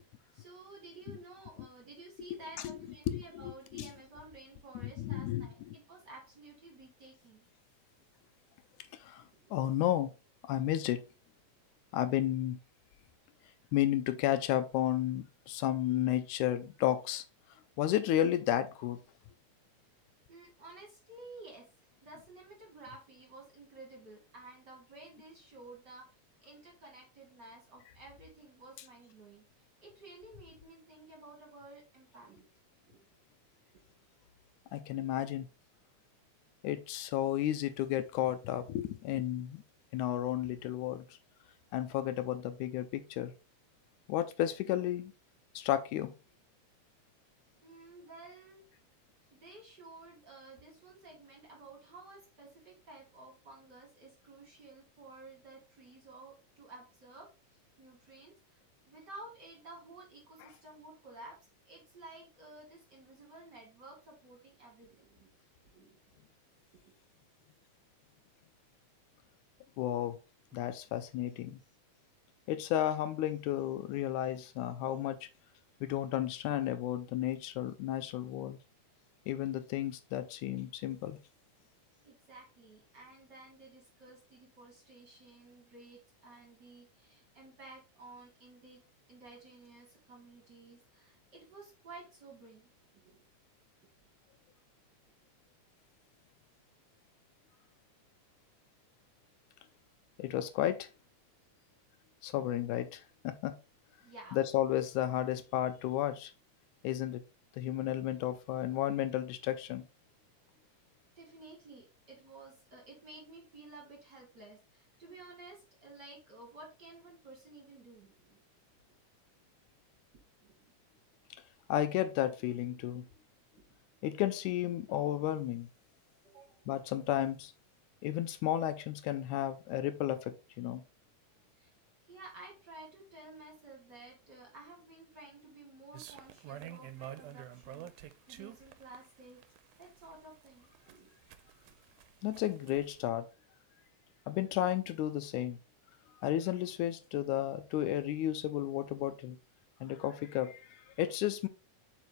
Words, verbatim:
So, did you know, uh, did you see that documentary about the Amazon rainforest last night? It was absolutely breathtaking. Oh no, I missed it. I've been meaning to catch up on some nature docs. Was it really that good? Mm, honestly, yes. The cinematography was incredible, and the way they showed the interconnectedness of everything was mind blowing. It really made me think about our impact. I can imagine. It's so easy to get caught up in in our own little worlds and forget about the bigger picture. What specifically struck you? Mm, well, they showed uh, this one segment about how a specific type of fungus is crucial for the trees or to absorb nutrients. Without it, the whole ecosystem would collapse. It's like uh, this invisible network supporting everything. Wow, that's fascinating. It's uh, humbling to realize uh, how much we don't understand about the natural natural world, even the things that seem simple. Exactly. And then they discuss the deforestation rates and the impact on indi- indigenous communities. It was quite sobering. It was quite sobering, right? Yeah. That's always the hardest part to watch, isn't it? The human element of uh, environmental destruction. Definitely, it was. Uh, it made me feel a bit helpless. To be honest, uh, like, uh, what can one person even do? I get that feeling too. It can seem overwhelming, but sometimes even small actions can have a ripple effect, you know. Yeah, I try to tell myself that uh, I have been trying to be more Is conscious running of in my mud under umbrella consumption, take two? reducing plastics, that sort of thing. That's a great start. I've been trying to do the same. I recently switched to the to a reusable water bottle and a coffee cup. It's just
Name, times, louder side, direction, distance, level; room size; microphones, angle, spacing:
voice 1, 0.3-7.5 9.3-9.5 20.3-21.7 22.0-29.4 29.8-32.5 32.9-33.0 47.6-48.6 49.3-57.3 57.8-61.4 61.6-65.3 65.7-66.0 66.8-66.9 82.0-88.8 89.1-93.2 104.0-104.4 111.2-118.4 120.4-120.7 124.0-124.1 126.2-126.7 131.6-131.7 132.1-139.4 139.8-141.1 141.6-141.7, right 2 dB, 45° right, 1.7 m, -53 dB
voice 2, 3.1-3.9 4.8-5.8 9.0-10.1 10.4-11.0 11.9-12.6 13.7-17.2 17.8-19.0 34.7-35.5 36.6-39.6 39.9-41.2 41.7-43.3 44.1-45.1 45.6-46.1 69.8-70.2 70.5-71.6 72.5-75.3 75.8-78.6 79.3-81.2 100.2-100.9 102.2-103.6 104.3-106.3 106.8-107.2 107.5-109.9 121.7-123.1 124.0-125.7 126.7-127.5 128.0-130.8 142.2-143.3 144.3-145.6 146.2-149.4 149.8-151.5, left 12 dB, 80° left, 1.9 m, -33 dB
sound 1, 135.9-143.0, right 13 dB, 85° right, 2.0 m, -48 dB
8.0 x 4.2 x 3.2 m
omnidirectional pair, 3.6 m